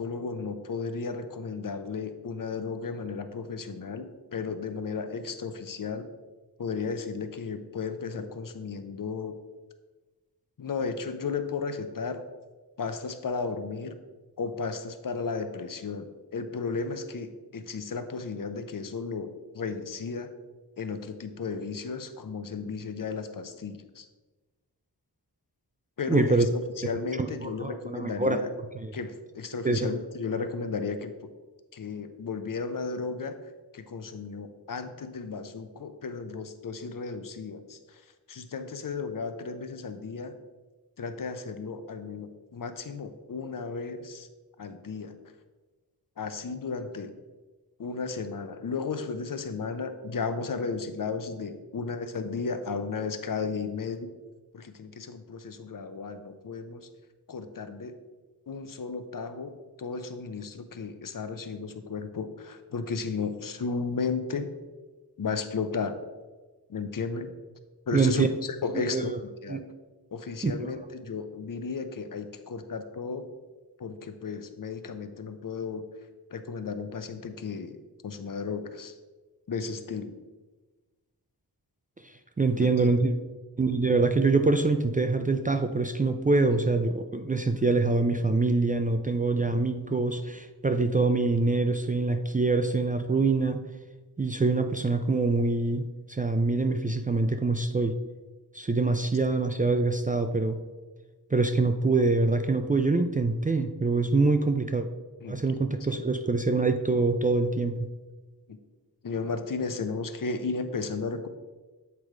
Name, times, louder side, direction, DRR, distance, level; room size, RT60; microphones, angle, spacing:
voice 1, 0.0-6.1 6.6-9.4 10.6-12.2 12.8-14.0 14.4-20.3 20.8-24.1 26.0-26.4 26.8-28.5 28.9-31.3 31.7-33.4 33.7-38.0 38.3-40.4 41.0-44.3 44.6-45.2 46.2-47.2 47.8-54.1 54.5-56.9 57.3-58.0 58.5-64.5 65.2-66.0 66.7-67.3 67.9-69.7 70.1-73.3 73.8-75.8 76.3-78.9 79.5-80.1 82.6-82.9 105.2-105.4 108.5-108.6 109.0-111.3, left 4 dB, 55° left, 9 dB, 0.6 m, -34 dB
voice 2, 26.1-26.5 27.2-28.4 28.8-28.9 29.6-29.9 67.9-68.3 68.7-69.2 69.5-69.6 70.4-70.5 82.0-83.1 83.6-93.6 94.2-98.0 98.5-100.6 101.3-104.9 105.3-107.9, right 3 dB, 20° right, 7 dB, 0.3 m, -25 dB
8.2 x 4.8 x 3.1 m, 1.2 s
wide cardioid pair, 75°, 40 cm